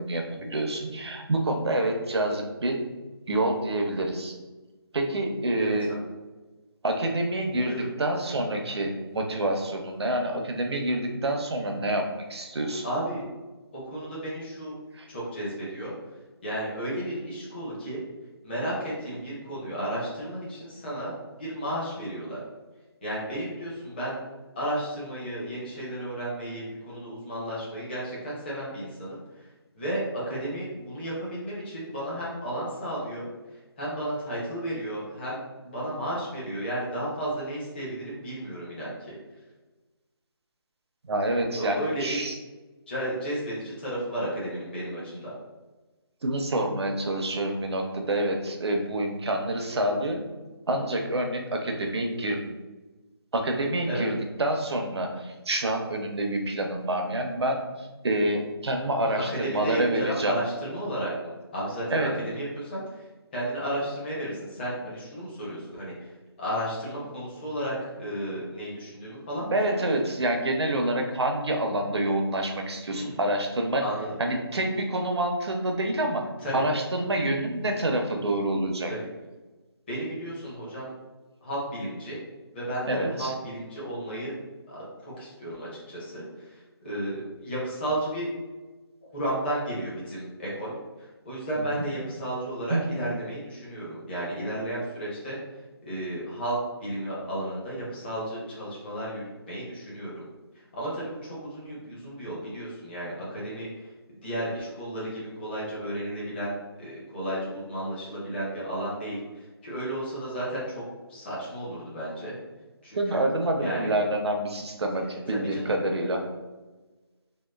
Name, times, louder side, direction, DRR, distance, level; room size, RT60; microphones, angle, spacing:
voice 1, 0.0-2.8 3.3-4.3 4.9-5.9 6.8-12.8 15.0-15.1 41.0-42.3 46.2-50.2 50.7-52.4 53.3-60.3 61.9-62.1 69.5-73.8 74.2-76.2 76.5-78.9 82.9-83.3 91.7-91.8 92.7-92.9 112.9-116.2, right 1 dB, 80° right, 3 dB, 0.5 m, -27 dB
voice 2, 5.6-6.0 7.5-7.9 12.8-13.2 13.7-14.8 15.1-15.9 16.4-18.0 18.4-21.1 21.4-22.4 23.0-24.1 24.6-29.5 29.7-33.3 33.8-39.1 41.5-42.2 42.9-45.3 53.8-54.1 59.1-63.0 63.3-66.1 66.4-69.8 72.9-73.2 73.8-74.1 76.4-76.5 78.9-79.0 79.9-80.9 81.4-82.2 82.5-84.3 84.7-88.3 89.1-95.4 95.8-100.3 100.5-110.8 111.1-112.4 112.8-113.2 113.6-113.9 114.9-115.7, right 1 dB, 25° left, -7 dB, 0.8 m, -33 dB
2.9 x 2.1 x 2.2 m, 1.2 s
figure-of-eight pair, 165°, 14 cm